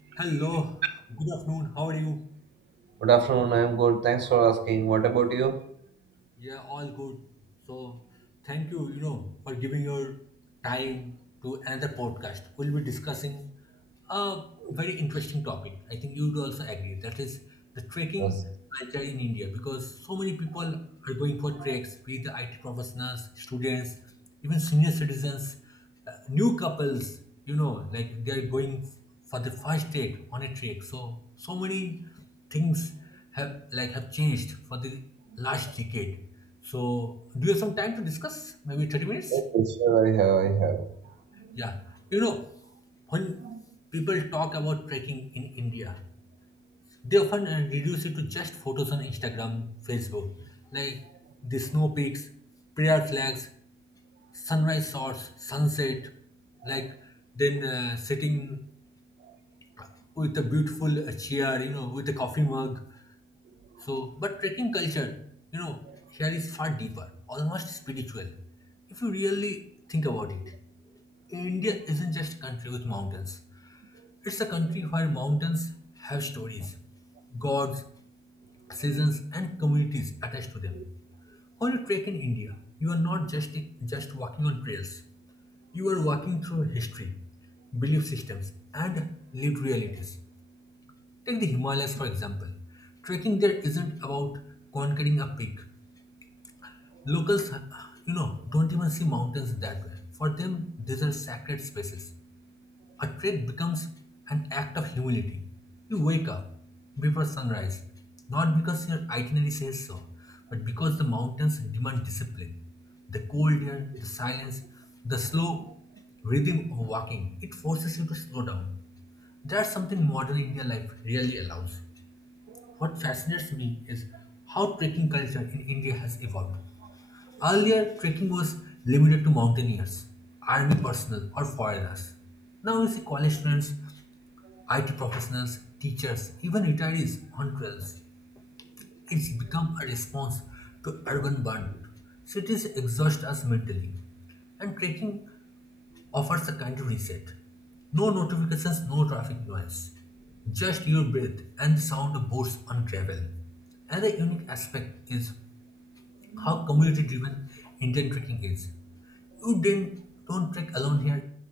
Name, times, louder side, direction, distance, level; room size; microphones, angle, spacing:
voice 1, 0.2-0.7 1.1-2.2 6.4-7.2 7.7-8.0 8.4-10.1 10.6-11.2 11.4-13.5 14.1-14.4 14.7-17.4 17.8-18.4 18.7-23.9 24.4-25.8 26.1-27.2 27.5-28.8 29.3-32.0 32.5-32.9 33.3-35.0 35.4-36.2 36.6-39.4 41.6-41.8 42.1-42.4 43.1-43.3 43.9-46.0 47.0-50.3 50.7-51.0 51.4-52.3 52.8-53.5 54.3-56.0 56.6-58.6 59.8-59.9 60.2-62.8 63.8-65.2 65.5-65.8 66.1-68.3 68.9-69.6 69.9-70.4 71.3-73.8 74.2-76.7 77.3-77.8 78.7-80.8 81.3-85.0 85.7-87.1 87.7-90.2 91.3-94.4 94.7-95.6 96.6-96.8 97.0-102.1 103.0-103.9 104.3-105.4 105.9-106.5 107.0-107.8 108.3-112.6 113.1-115.6 116.2-118.8 119.2-122.1 122.5-132.2 132.6-134.0 134.4-138.0 138.3-144.0 144.3-145.4 145.9-147.4 147.9-150.1 150.4-153.3 153.7-155.4 155.9-158.8 159.0-161.2, left 1 dB, 15° left, 0.8 m, -29 dB
voice 2, 3.0-5.6 14.6-14.7 18.2-18.3 20.5-20.7 39.3-40.9 56.6-56.8 80.7-80.8 141.1-141.2 156.3-156.5, right 7 dB, 60° right, 0.7 m, -23 dB
10.0 x 3.5 x 4.5 m
cardioid pair, 90°, 20 cm